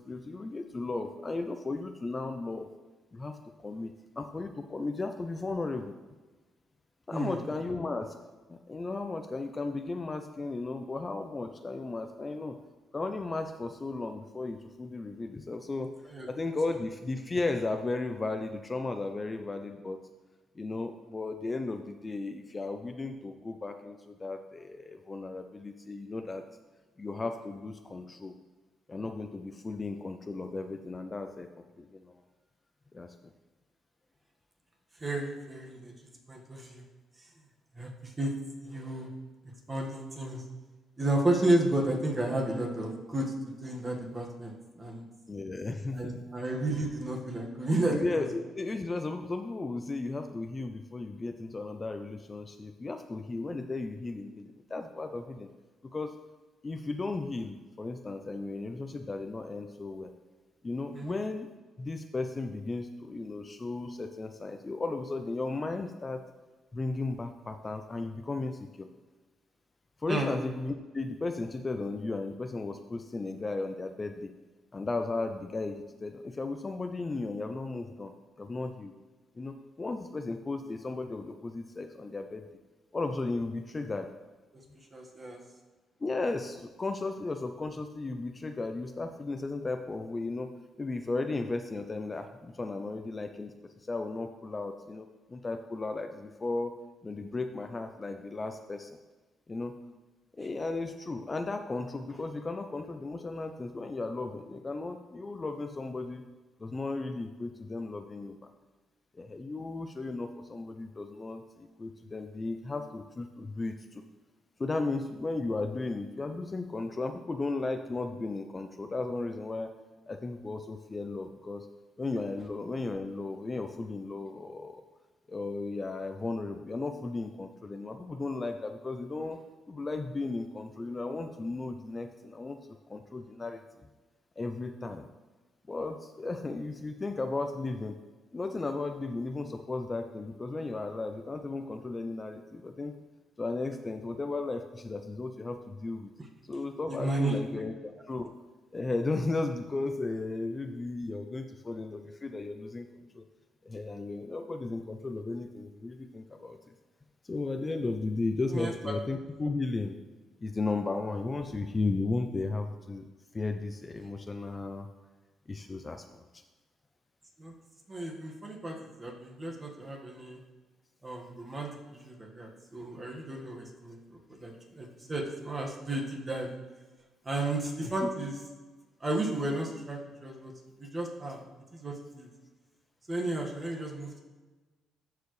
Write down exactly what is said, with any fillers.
responsibility, you will begin to love. And you know, for you to now love, you have to commit. And for you to commit, you have to be vulnerable. How much can you mask? You know, how much can you can begin masking, you know, but how much can you mask? And you know, you can only mask for so long before you to fully reveal yourself. So I think all the, the fears are very valid, the traumas are very valid, but you know, but at the end of the day, if you are willing to go back into that uh, vulnerability, you know that you have to lose control. You're not going to be fully in control of everything, and that's uh, completely normal. Yes, Very, very legit point of view. I appreciate you expounding things. It's unfortunate, but I think I have a lot of good to do in that department, and yeah. I, I really do not feel like going that Yes, department. which is why some, some people will say you have to heal before you get into another relationship. You have to heal. When they tell you healing, healing, that's part of healing. Because if you don't heal, for instance, and you're in a relationship that did not end so well, you know, when this person begins to, you know, show certain signs, you all of a sudden your mind starts bringing back patterns and you become insecure. For instance, if, Hmm. you, if the person cheated on you and the person was posting a guy on their birthday, and that was how the guy you cheated on. If you're with somebody new and you have not moved on, you have not healed, you know, once this person posts a somebody of the opposite sex on their birthday, all of a sudden you'll be triggered. Suspicious, yes. Yes, consciously or subconsciously you'll be triggered. You start feeling a certain type of way, you know. Maybe if you're already investing your time, like ah, this one I'm already liking this person, so I will not pull out, you know. Won't I pull out like this before you know they break my heart like the last person, you know. Eh, and it's true. And that control because you cannot control the emotional things when you are loving. You cannot you loving somebody does not really equate to them loving you back. Yeah, you showing up for somebody does not equate to them. They have to choose to do it too. So that means when you are doing it, you are losing control. And people don't like not being in control. That's one reason why I think people also fear love because when you are in love, when you're in love, when you're fully in love or, or you are vulnerable, you're not fully in control anymore. People don't like that because they don't people like being in control. You know, I want to know the next thing, I want to control the narrative every time. But if you think about living, nothing about living even supports that thing because when you are alive, you can't even control any narrative. I think to an extent, whatever life pushes at is what you have to deal with. So stop The acting like you're money. in control. Uh, don't just because uh, maybe you're going to fall in love, you feel that you're losing control. Uh, and you're, nobody's in control of anything if you really think about it. So at the end of the day, you just have Yes, to. I but think people healing is the number one. Once you heal, you won't uh, have to fear these uh, emotional issues as much. it's not, it's not even, the funny part is I've been blessed not to have any um, romantic issues like that. So I really don't know where it's coming from. But like, like you said, someone has to do a deep dive. And the fact is, I wish we were not social creatures, but we just are. It is what it is. So anyhow, shall let me just move to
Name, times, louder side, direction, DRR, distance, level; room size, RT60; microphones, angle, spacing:
voice 1, 0.1-2.7 3.1-5.9 7.1-8.2 8.5-12.6 12.9-15.9 16.3-20.0 20.6-26.4 27.0-28.3 28.9-32.2 32.9-33.1 45.3-46.2 47.9-55.5 55.9-56.1 56.6-60.1 60.6-61.5 61.8-66.2 66.7-68.9 70.0-74.3 74.7-78.1 78.4-78.9 79.3-82.5 82.9-84.1 86.0-90.5 90.8-96.7 97.0-99.0 99.5-99.7 100.4-106.2 106.6-108.4 109.1-114.0 114.6-119.7 120.1-121.7 122.0-124.8 125.3-129.4 129.7-133.9 134.4-135.1 135.7-138.0 138.3-143.0 143.4-146.1 146.4-148.3 148.7-152.9 153.1-153.3 153.6-156.6 157.2-160.0 160.4-163.1 163.3-164.9 165.5-166.4 177.8-178.1, left 3 dB, 25° left, 7 dB, 0.4 m, -35 dB
voice 2, 35.0-35.9 36.3-36.8 37.7-38.3 38.6-39.1 39.7-40.4 41.0-45.0 45.9-48.2 60.9-61.2 70.1-70.3 84.9-85.4 146.9-147.7 158.5-158.9 167.4-167.5 167.9-170.4 171.0-176.5 177.2-178.4 179.0-180.5 180.8-181.4 181.7-182.3 183.1-184.2, right 1 dB, 25° right, 0 dB, 1.6 m, -32 dB
13.0 x 4.7 x 3.2 m, 1.3 s
cardioid pair, 90°, 0 cm